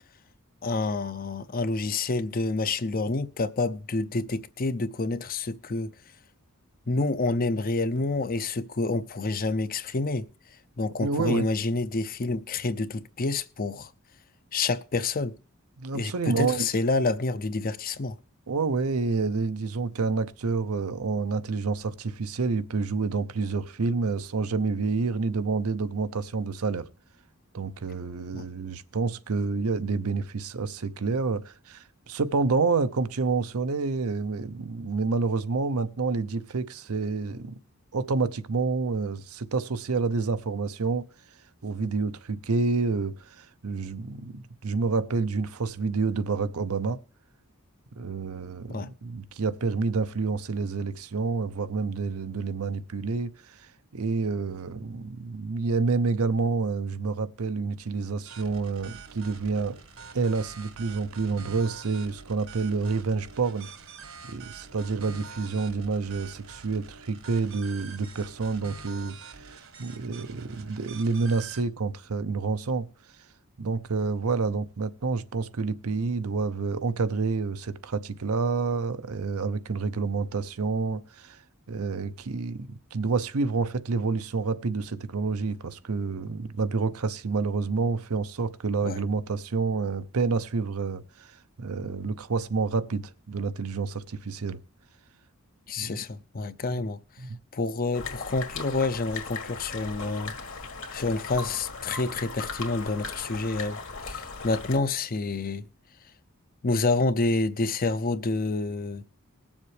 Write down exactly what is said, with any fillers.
un, un logiciel de machine learning capable de détecter, de connaître ce que nous, on aime réellement et ce qu'on pourrait jamais exprimer. Donc, on Ouais, pourrait ouais, imaginer des films créés de toutes pièces pour chaque personne. Et peut-être absolument. c'est là l'avenir du divertissement. Ouais, ouais, et, euh, disons qu'un acteur euh, en intelligence artificielle, il peut jouer dans plusieurs films euh, sans jamais vieillir ni demander d'augmentation de salaire. Donc, euh, je pense qu'il y a des bénéfices assez clairs. Cependant, euh, comme tu as mentionné, euh, mais, mais malheureusement, maintenant, les deepfakes, c'est automatiquement, euh, c'est associé à la désinformation, aux vidéos truquées. euh, je, je me rappelle d'une fausse vidéo de Barack Obama euh, Ouais. qui a permis d'influencer les élections, voire même de, de les manipuler. Et euh, il y a même également, euh, je me rappelle, une utilisation euh, qui devient, hélas, de plus en plus nombreuse, c'est ce qu'on appelle le revenge porn, et c'est-à-dire la diffusion d'images sexuelles truquées de, de personnes, donc euh, euh, les menacer contre une rançon. Donc euh, voilà, donc maintenant je pense que les pays doivent euh, encadrer euh, cette pratique-là euh, avec une réglementation euh, qui, qui doit suivre en fait l'évolution rapide de ces technologies parce que la bureaucratie malheureusement fait en sorte que la Ouais. réglementation euh, peine à suivre euh, euh, le croissement rapide de l'intelligence artificielle. C'est ça, ouais, carrément. Pour, euh, pour conclure, ouais, j'aimerais conclure sur une, euh, sur une phrase très très pertinente dans notre sujet. euh. Maintenant, c'est, nous avons des, des cerveaux de,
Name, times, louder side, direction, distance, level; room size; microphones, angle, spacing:
voice 1, 0.6-5.9 6.9-10.3 10.8-13.9 14.5-15.3 15.9-18.2 28.3-28.5 48.7-48.9 88.8-89.0 95.7-97.0 97.5-100.3 100.9-105.6 106.6-109.0, left 3 dB, 40° left, 0.6 m, -28 dB
voice 2, 11.0-11.4 15.8-16.7 18.5-26.9 27.5-37.6 37.9-41.1 41.6-47.0 47.9-53.7 53.9-59.8 60.1-63.7 64.2-72.9 73.6-81.4 81.7-94.6 95.8-96.0 97.2-97.4, right 4 dB, 85° right, 0.7 m, -28 dB
sound 1, 58.3-71.6, right 5 dB, 65° right, 1.3 m, -46 dB
sound 2, 97.9-104.8, left 4 dB, 60° left, 1.9 m, -38 dB
20.0 x 7.3 x 3.3 m
head